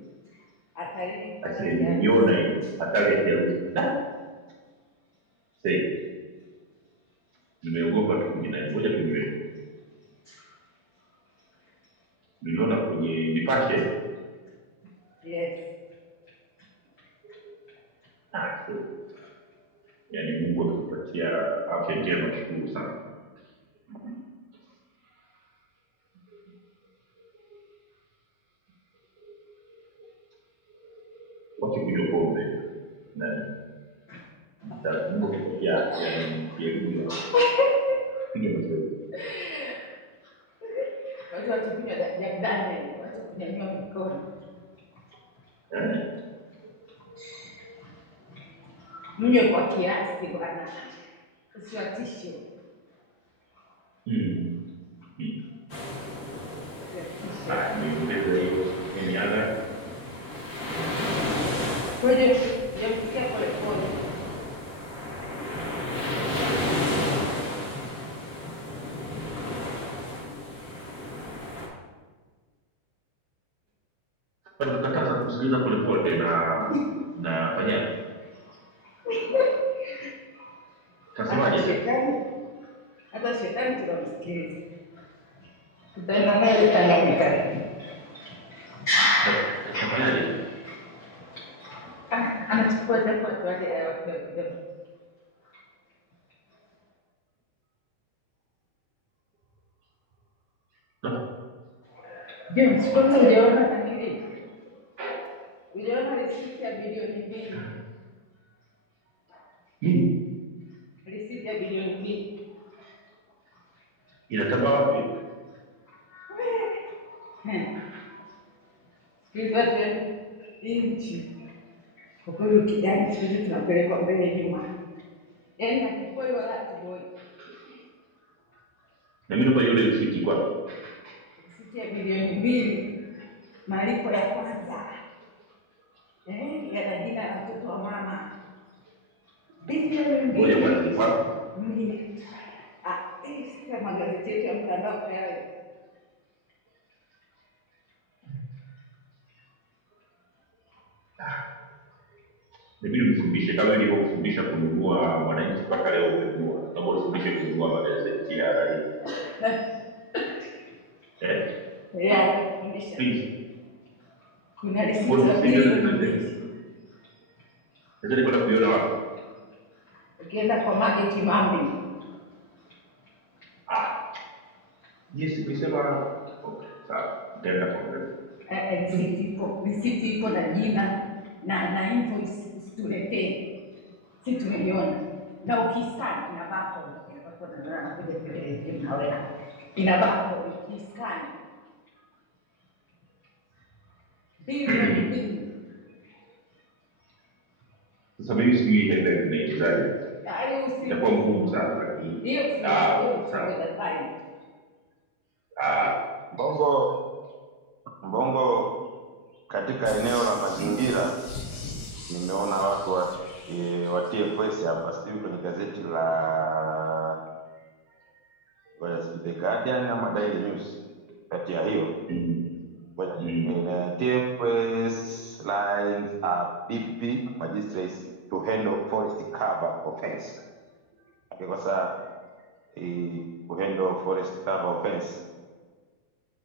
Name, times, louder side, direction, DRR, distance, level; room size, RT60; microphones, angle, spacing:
voice 1, 0.7-1.5 1.8-2.1 10.3-10.4 15.2-15.5 19.2-19.3 34.1-34.2 35.9-36.3 37.1-38.2 39.1-40.0 40.6-44.2 47.2-47.9 48.3-48.4 48.9-51.0 51.6-52.4 56.8-57.6 58.9-59.1 61.4-63.9 76.7-77.0 78.5-78.6 79.0-80.1 80.4-80.5 81.3-82.1 83.1-84.5 85.9-90.0 90.6-94.4 95.5-95.6 101.9-104.3 105.7-107.6 109.3-109.4 111.1-112.2 116.1-116.8 117.0-117.8 118.1-118.2 119.3-120.0 120.4-121.5 122.3-124.7 125.6-127.0 131.7-132.8 133.1-133.3 133.7-135.0 136.3-138.3 139.6-140.8 141.6-145.4 158.1-159.7 160.1-160.6 161.9-162.3 162.6-163.0 164.6-166.2 170.3-171.7 176.6-176.8 178.5-180.9 181.4-182.3 182.8-183.3 184.2-184.9 185.4-187.2 187.5-191.2 194.5-195.4 200.2-201.4 202.2-204.0, left 2 dB, 75° left, -5 dB, 1.1 m, -27 dB
voice 2, 1.4-4.0 5.6-5.8 7.6-9.3 12.4-13.9 17.3-17.4 18.3-18.9 20.1-22.9 23.9-24.2 29.2-29.3 31.1-31.2 31.6-32.7 33.1-33.4 34.6-37.3 38.3-38.9 45.7-46.1 47.1-47.3 47.6-47.8 54.1-54.5 55.2-55.4 56.5-56.6 57.5-59.5 74.6-76.7 77.2-77.9 81.1-81.8 89.3-89.4 89.8-90.4 101.0-101.2 105.0-105.4 107.5-107.8 109.8-110.2 112.8-112.9 114.3-115.1 117.7-118.1 127.2-127.8 129.3-131.2 131.9-132.1 140.3-141.3 148.3-148.4 151.2-151.5 152.8-158.8 161.2-161.5 163.0-163.2 165.1-166.2 168.0-168.9 173.7-174.0 175.1-176.0 176.4-176.6 176.9-177.1 177.4-178.1 178.9-179.1 194.7-195.1 198.2-199.9 200.8-202.2 202.6-203.5 205.6-206.0 210.6-210.7 222.1-222.5 223.2-223.5, right 2 dB, 70° right, -1 dB, 1.7 m, -25 dB
sound 1, 55.7-71.7, left 1 dB, 40° left, 1.1 m, -32 dB
voice 3, 206.3-207.0 208.0-208.7 209.5-211.2 212.1-213.1 213.5-217.2 218.8-220.7 221.3-221.9 223.0-228.0 228.3-230.3 231.4-232.0 232.8-233.2 233.5-235.2, right 4 dB, 90° right, 2 dB, 1.4 m, -27 dB
sound 2, 209.8-214.3 214.7-214.8, left 3 dB, 60° left, 2.0 m, -40 dB
8.7 x 5.8 x 2.6 m, 1.4 s
omnidirectional pair, 3.6 m